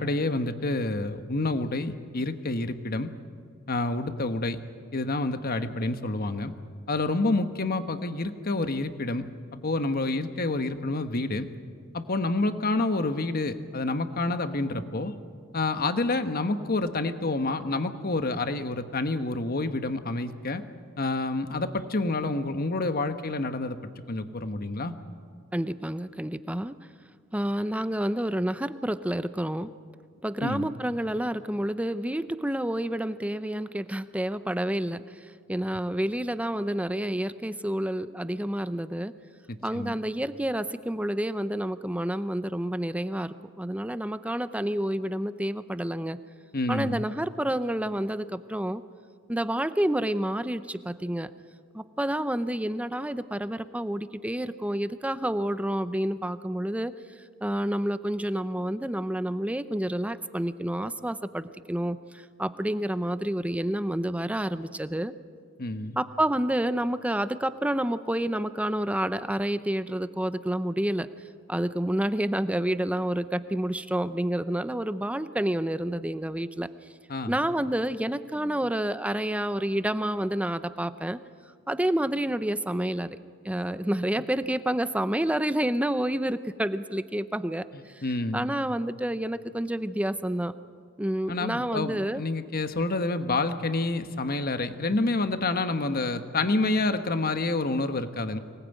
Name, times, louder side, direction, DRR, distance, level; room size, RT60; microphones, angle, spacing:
voice 1, 0.0-3.1 3.7-4.6 4.9-6.5 6.9-9.3 9.6-11.5 11.9-15.2 15.5-20.6 21.0-23.8 24.1-24.9 30.4-30.7 39.7-40.0 46.5-47.0 65.6-66.0 77.1-77.3 87.7-88.5 91.3-98.4, left 2 dB, 45° left, 9 dB, 1.2 m, -28 dB
voice 2, 25.5-26.7 27.3-29.7 30.2-35.0 35.5-39.1 39.6-46.2 46.7-48.8 49.3-51.3 51.7-56.9 57.4-62.0 62.4-65.1 66.0-71.1 71.5-76.7 77.3-81.2 81.7-83.2 83.4-87.7 88.3-90.5 91.0-92.2, right 1 dB, 5° right, 13 dB, 0.6 m, -29 dB
24.0 x 19.5 x 9.1 m, 2.1 s
head